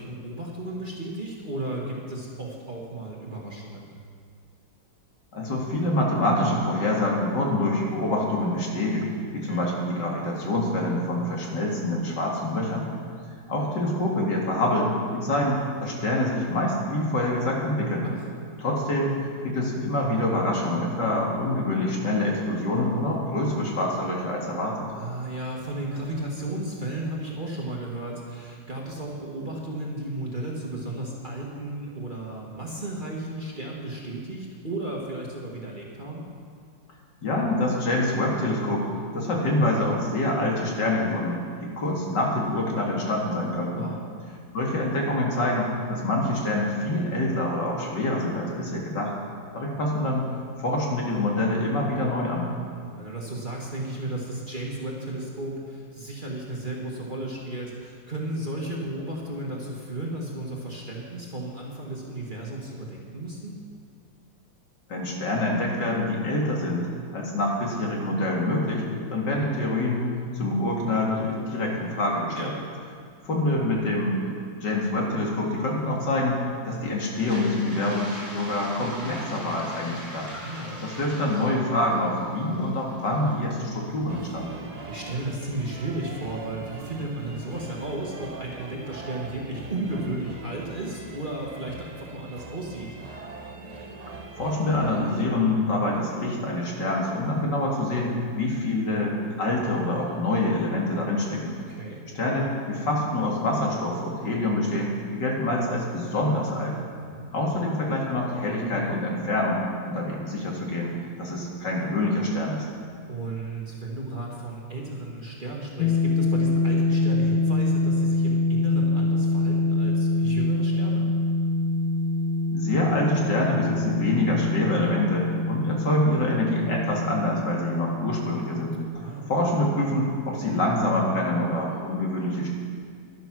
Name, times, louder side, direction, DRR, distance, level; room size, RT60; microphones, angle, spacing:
voice 1, 0.0-3.9 9.4-9.7 18.0-18.2 24.9-36.3 43.7-44.0 52.8-63.6 72.3-72.5 80.2-80.9 84.9-92.9 101.7-102.0 107.0-107.2 113.1-121.1 128.9-129.3, right 2 dB, 30° right, -3 dB, 1.5 m, -34 dB
voice 2, 5.3-9.1 9.3-12.9 13.5-18.1 18.6-19.1 19.4-24.8 37.2-38.9 39.1-43.9 44.5-49.1 49.5-50.3 50.6-52.5 64.9-66.9 67.1-70.1 70.3-72.5 73.2-74.2 74.6-76.4 76.7-80.3 80.8-84.6 94.4-101.6 102.1-106.8 107.3-110.9 111.2-112.6 122.5-128.8 129.3-132.5, left 1 dB, 65° left, -2 dB, 2.7 m, -26 dB
Toilet flush, 77.1-84.9, equal, 10° left, 3.5 m, -42 dB
sound 1, 84.1-95.3, right 3 dB, 65° right, 0.4 m, -42 dB
sound 2, 115.8-128.9, left 2 dB, 90° left, 1.4 m, -25 dB
11.5 x 11.5 x 6.1 m, 2.1 s
omnidirectional pair, 2.0 m